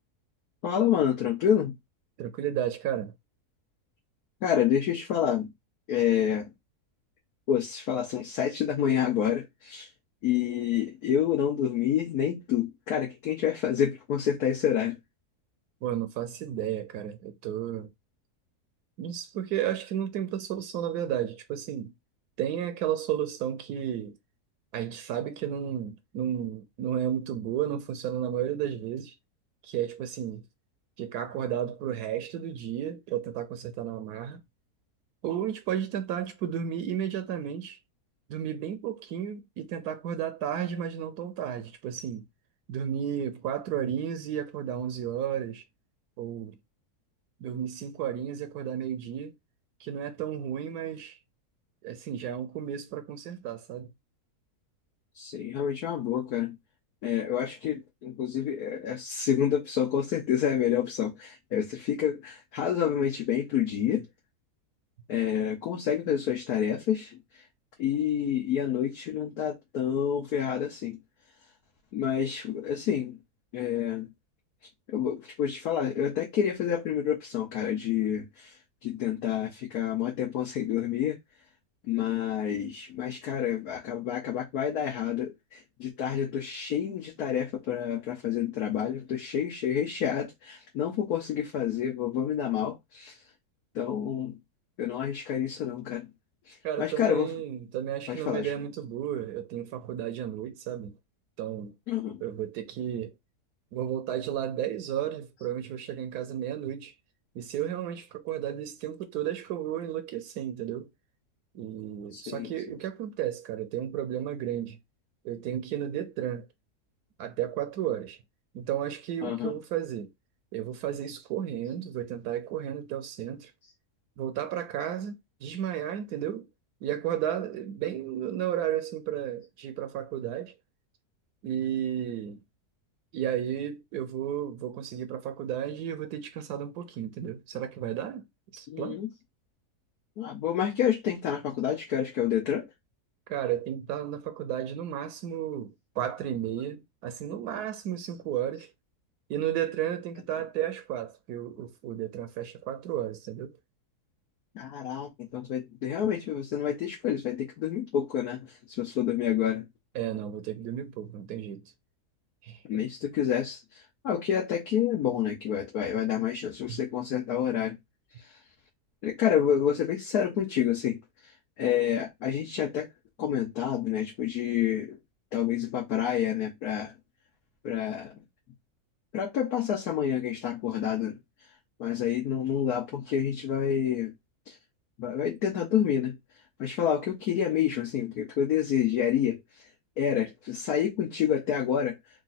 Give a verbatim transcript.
Fala, mano, tranquilo? Tranquilidade, cara. Cara, deixa eu te falar. É, pô, se falar, são sete da manhã agora e eu não dormi, nem tu. Cara, o que que a gente vai fazer pra consertar esse horário? Pô, eu não faço ideia, cara. Eu tô. Isso porque eu acho que não tem muita solução, na verdade. Tipo assim, tem aquela solução que a gente sabe que não, não, não é muito boa, não funciona na maioria das vezes, que é, tipo assim, ficar acordado pro resto do dia pra tentar consertar na marra. Ou a gente pode tentar, tipo, dormir imediatamente, dormir bem pouquinho e tentar acordar tarde, mas não tão tarde. Tipo assim, dormir quatro horinhas e acordar onze horas, ou dormir cinco horinhas e acordar meio-dia, que não é tão ruim, mas, assim, já é um começo para consertar, sabe? Sim, realmente é uma boa, cara. É, eu acho que, inclusive, é- a segunda opção com certeza é a melhor opção. É, você fica razoavelmente bem pro dia, é, consegue fazer suas tarefas e, e a noite não tá tão ferrada assim. Mas, assim, é, Eu vou, tipo, vou te falar, eu até queria fazer a primeira opção, cara, de, de tentar ficar mó tempão sem dormir, mas, mas cara, acaba- vai acabar que vai dar errado. De tarde eu tô cheio de tarefa pra pra fazer no trabalho, tô cheio, cheio, recheado, não vou conseguir fazer, vou, vou me dar mal, então eu não arriscaria isso não, cara. Cara, eu Mas, cara, eu vou, também, também acho que pode não é uma falar, ideia Chico. muito boa. Eu tenho faculdade à noite, sabe? Então, Uhum. eu vou ter que Vou voltar de lá dez horas, provavelmente vou chegar em casa meia-noite. E se eu realmente ficar acordado esse tempo todo, acho que eu vou enlouquecer, entendeu? E... Só Sim, que o sim. que acontece, cara? Eu tenho um problema grande. Eu tenho que ir no Detran até quatro horas. Então, acho que o que eu vou Aham. fazer? Eu vou fazer isso correndo, vou tentar ir correndo até o centro, voltar para casa, desmaiar, entendeu? E acordar bem no horário assim para de ir para a faculdade. E e aí eu vou, vou conseguir ir para a faculdade e eu vou ter descansado um pouquinho, entendeu? Será que vai dar esse plano? Uhum. Ah, bom, mas que hoje tem que estar na faculdade, que horas que é o Detran? Cara, tem que estar na faculdade no máximo quatro e meia, assim, no máximo cinco horas. E no Detran eu tenho que estar até às quatro, porque o, o, o Detran fecha quatro horas, entendeu? Caraca, então tu vai, realmente você não vai ter escolha, você vai ter que dormir pouco, né? Se você for dormir agora. É, não, vou ter que dormir pouco, não tem jeito. Nem se tu quisesse. Ah, o que até que é bom, né? Que vai, vai, vai dar mais chance de você consertar o horário. E, cara, eu vou, eu vou ser bem sincero contigo, assim. É, a gente tinha até comentado, né? Tipo, de talvez ir pra praia, né? Pra, pra, pra, pra passar essa manhã que a gente tá acordado. Mas aí não, não dá porque a gente vai. Vai, vai tentar dormir, né? Mas falar, o que eu queria mesmo, assim, o que o que eu desejaria era sair contigo até agora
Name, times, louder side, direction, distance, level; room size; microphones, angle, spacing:
voice 1, 0.6-1.7 4.4-5.5 5.9-6.5 7.5-9.9 10.2-15.0 55.2-56.5 57.0-64.0 65.1-67.2 67.8-71.0 71.9-73.2 73.5-74.1 74.9-78.5 78.8-81.2 81.8-93.2 93.7-94.4 94.8-96.1 96.5-97.3 98.1-98.5 101.9-102.2 112.1-112.5 119.2-119.5 138.7-139.1 140.2-142.7 154.5-159.6 162.7-167.8 169.0-171.0 171.6-172.9 173.2-175.0 175.3-176.9 177.6-178.1 179.1-181.2 181.8-184.1 184.5-184.6 185.0-186.2 186.6-189.4 190.0-192.0, left 9 dB, 75° left, 1.4 m, -28 dB
voice 2, 2.2-3.1 15.8-17.9 19.0-21.9 22.4-24.2 24.7-29.1 29.6-30.4 31.0-34.4 35.2-37.8 38.3-42.2 42.7-45.6 46.2-46.6 47.4-49.3 49.8-51.2 51.8-53.9 96.6-101.0 101.4-101.7 102.2-103.1 103.7-106.9 107.3-110.9 111.5-114.8 115.2-116.5 117.2-118.2 118.5-120.1 120.5-123.5 124.2-126.5 126.8-130.5 131.4-132.4 133.1-138.3 138.5-139.0 143.3-148.7 149.3-153.5 159.9-161.6 162.4-162.6 166.7-166.8, right 10 dB, 85° right, 1.2 m, -33 dB
3.7 x 2.5 x 4.0 m
omnidirectional pair, 1.6 m